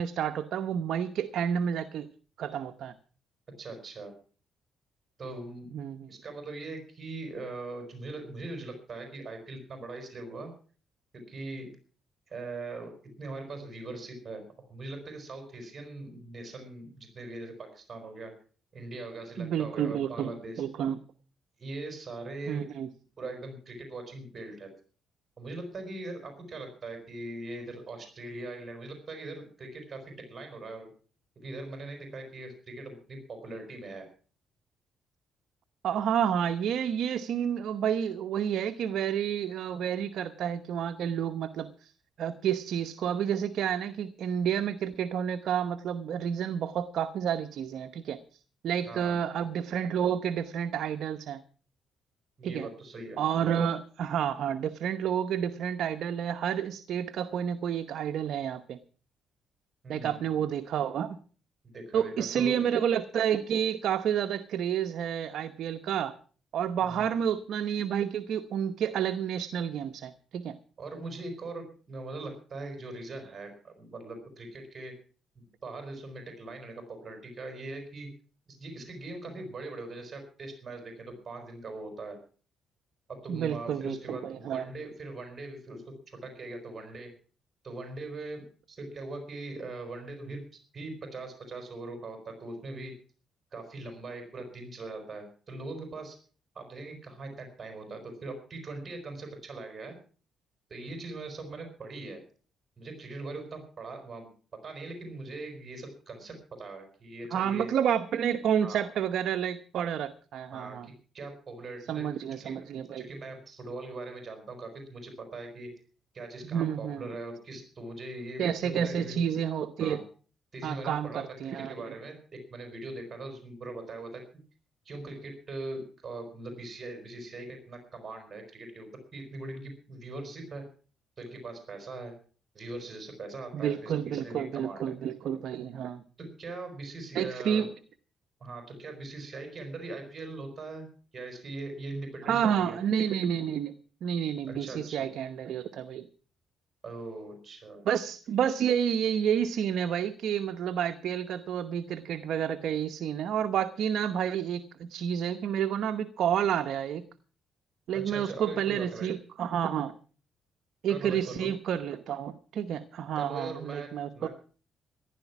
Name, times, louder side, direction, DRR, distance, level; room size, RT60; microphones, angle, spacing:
voice 1, 0.0-2.1 2.4-2.9 5.7-6.1 19.4-20.3 20.6-21.0 22.5-22.9 35.8-41.9 42.2-48.2 48.6-51.4 52.4-52.7 53.2-58.8 59.9-61.2 61.9-66.2 66.5-70.6 83.3-84.6 107.3-110.9 111.9-113.0 116.5-117.1 118.4-120.0 120.6-121.9 133.5-136.0 137.1-137.7 142.2-143.8 144.0-146.1 147.8-157.0 157.9-159.9 160.8-164.3, right 9 dB, 70° right, 8 dB, 0.9 m, -30 dB
voice 2, 3.6-4.1 5.2-5.7 6.1-10.5 11.1-11.7 12.3-14.4 14.7-18.3 18.7-20.6 21.6-22.7 23.2-24.7 25.4-30.9 31.4-34.1 48.9-49.2 52.4-53.7 59.8-60.4 61.6-62.6 66.8-67.2 70.8-75.0 75.3-78.1 78.5-82.2 83.2-87.1 87.6-90.5 90.7-92.9 93.5-96.2 96.5-100.0 100.7-102.2 102.8-107.7 108.6-108.9 110.5-112.6 113.0-115.7 116.1-119.2 119.8-120.0 120.5-124.2 124.8-130.7 131.2-132.1 132.5-134.9 136.2-137.7 138.4-140.9 141.1-142.8 144.5-145.1 146.8-147.9 157.9-159.1 160.9-161.5 163.1-164.3, right 2 dB, 40° right, 5 dB, 4.9 m, -41 dB
15.0 x 11.0 x 6.0 m, 0.41 s
cardioid pair, 90°, 0 cm